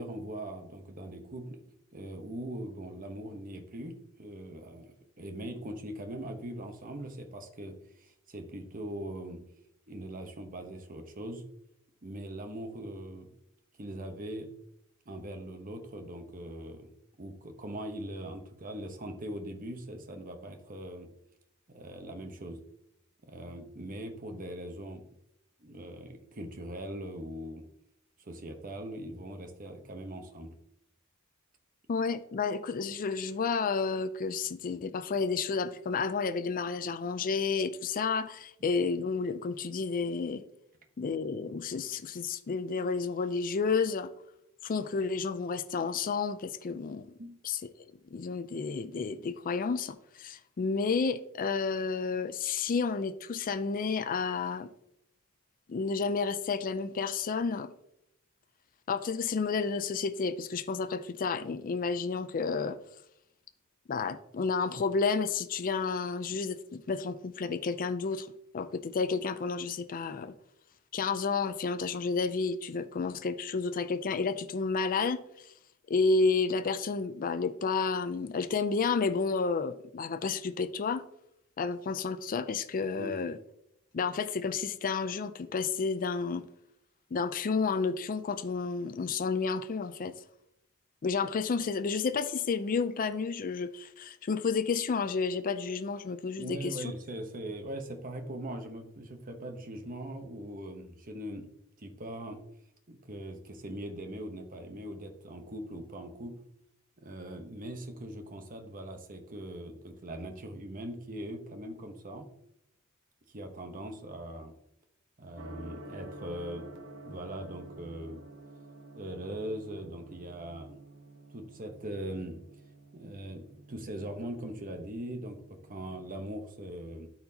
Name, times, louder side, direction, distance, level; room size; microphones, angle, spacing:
voice 1, 0.0-1.7 1.9-9.4 9.9-11.4 12.0-13.3 13.8-14.5 15.1-16.9 17.2-21.1 21.7-22.6 23.2-25.0 25.6-27.7 28.2-30.6 47.2-47.4 83.0-83.2 96.4-101.5 101.8-102.4 102.9-106.4 107.0-112.3 113.3-114.5 115.2-116.7 117.0-118.2 118.9-120.8 121.3-122.4 122.9-127.1, right 1 dB, 40° right, 0.9 m, -41 dB
voice 2, 31.9-40.4 41.0-44.1 44.6-47.1 47.4-47.6 48.1-54.7 55.7-57.7 58.9-62.8 63.9-68.3 68.5-70.3 70.9-75.5 75.9-81.0 81.6-83.4 83.9-86.4 87.1-90.1 91.0-96.8, left 4 dB, 40° left, 0.4 m, -31 dB
Gong, 115.4-126.2, right 1 dB, 65° right, 1.0 m, -50 dB
12.5 x 4.3 x 2.8 m
head